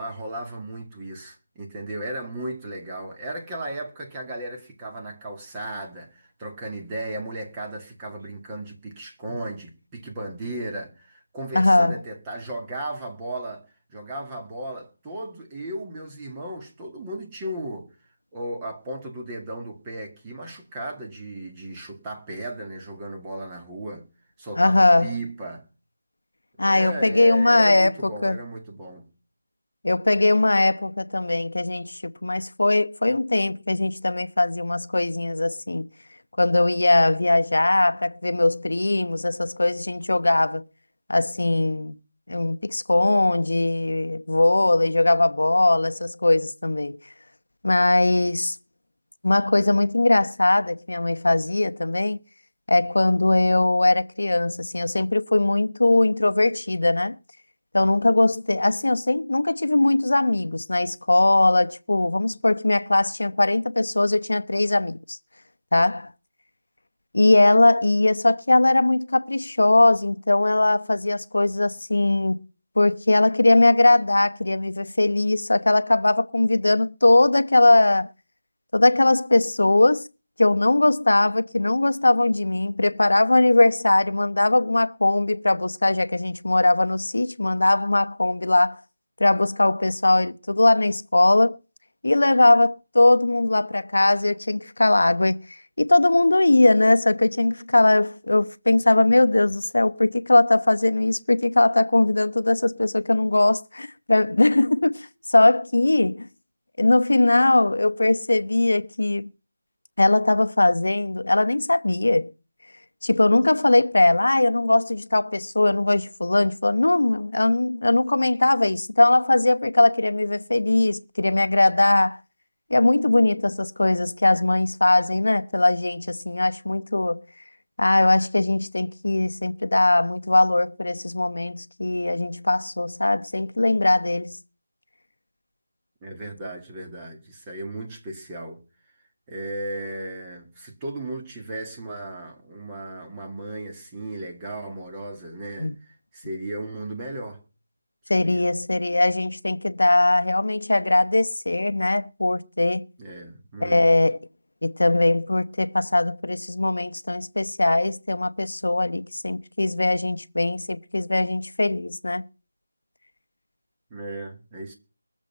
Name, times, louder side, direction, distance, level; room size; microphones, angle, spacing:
voice 1, 0.0-13.7 13.9-17.9 18.3-24.0 24.4-25.6 26.6-29.1 136.0-138.6 139.3-145.7 146.1-147.4 148.1-148.4 153.0-153.8 163.9-164.7, right 1 dB, 15° right, 2.0 m, -35 dB
voice 2, 11.5-12.0 24.6-25.1 26.6-28.4 29.8-35.9 36.4-40.6 41.1-42.0 42.3-47.0 47.6-48.6 49.2-52.2 52.7-57.1 57.7-65.2 65.7-66.1 67.1-72.4 72.8-78.1 78.7-80.1 80.4-88.8 89.2-91.6 92.0-95.4 95.8-106.3 106.8-109.3 110.0-112.3 113.0-122.2 122.7-127.2 127.8-134.4 145.6-145.8 148.1-152.9 153.6-154.2 154.6-162.2, left 2 dB, 75° left, 0.9 m, -20 dB
21.5 x 7.4 x 5.5 m
figure-of-eight pair, 170°, 0 cm